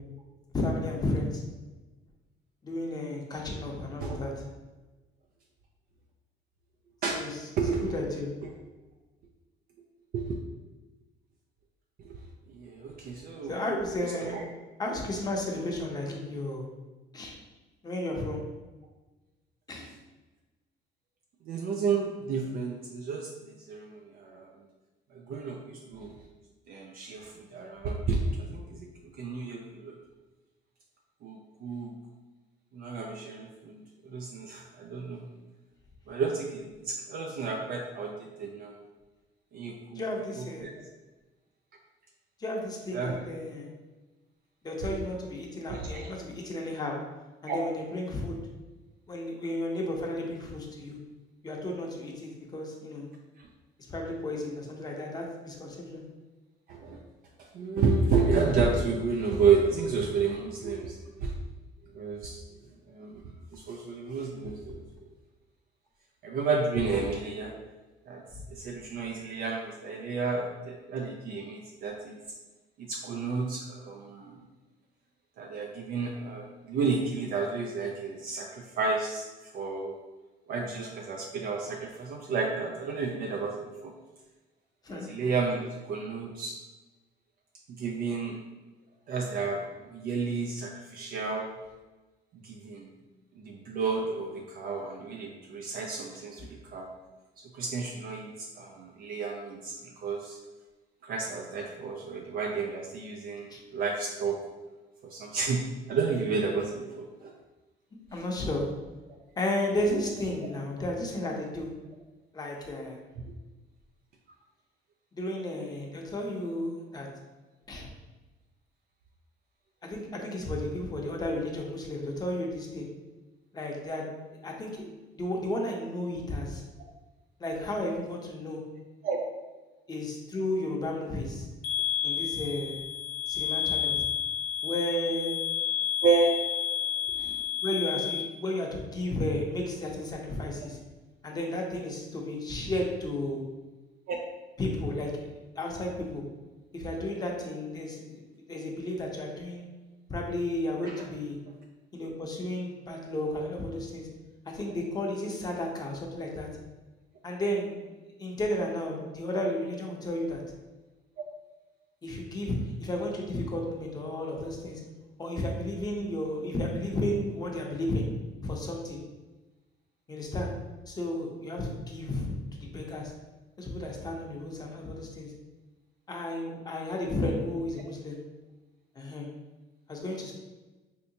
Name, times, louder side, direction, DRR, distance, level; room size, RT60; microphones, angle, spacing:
voice 1, 0.5-1.4 2.6-4.5 7.1-7.4 7.6-8.3 13.4-14.4 14.8-16.7 17.1-17.3 17.8-18.4 19.7-19.9 39.9-40.7 42.4-43.7 44.6-47.0 47.4-48.4 49.1-51.0 51.4-53.1 53.9-56.0 84.8-85.1 96.4-96.5 103.5-103.6 108.1-108.7 109.4-111.7 112.3-113.0 115.1-117.1 117.7-117.9 119.8-122.9 123.5-124.1 124.4-126.6 127.4-128.6 129.9-131.5 132.0-132.9 133.3-134.0 134.6-135.4 137.1-140.8 141.2-143.4 144.6-145.3 145.5-146.2 146.7-149.7 150.1-151.4 151.9-154.1 154.5-156.5 157.2-157.8 158.2-160.4 162.0-164.8 165.2-168.1 168.4-169.0 170.1-170.5 170.9-173.1 173.6-175.3 176.1-178.2 178.9-179.3 179.9-180.3, left 1 dB, 25° left, 0 dB, 0.7 m, -33 dB
voice 2, 7.6-7.9 10.1-10.4 12.5-13.5 14.0-14.5 21.5-23.3 23.7-24.5 25.1-26.1 26.7-28.9 29.2-29.9 31.2-31.9 32.7-35.3 36.1-38.8 39.5-40.0 40.6-40.7 42.9-43.1 45.7-46.1 47.5-47.6 56.7-57.0 57.4-61.3 61.9-62.4 62.9-63.2 63.5-64.8 66.2-67.5 68.1-68.2 68.5-72.2 72.8-74.4 75.4-79.3 79.5-80.0 80.5-83.9 84.9-86.6 87.7-88.4 89.1-89.6 89.9-91.5 92.4-92.9 93.4-96.4 96.7-96.9 97.5-99.7 100.0-100.4 101.0-104.4 105.0-105.6 105.9-107.3 129.0-129.2 136.0-136.4 137.2-137.4 144.1-144.2 150.8-151.1, right 4 dB, 60° right, 0 dB, 0.4 m, -31 dB
High pitched ringing, 131.6-138.2, left 9 dB, 75° left, 0.6 m, -30 dB
3.2 x 2.8 x 2.7 m, 1.2 s
cardioid pair, 110°, 17 cm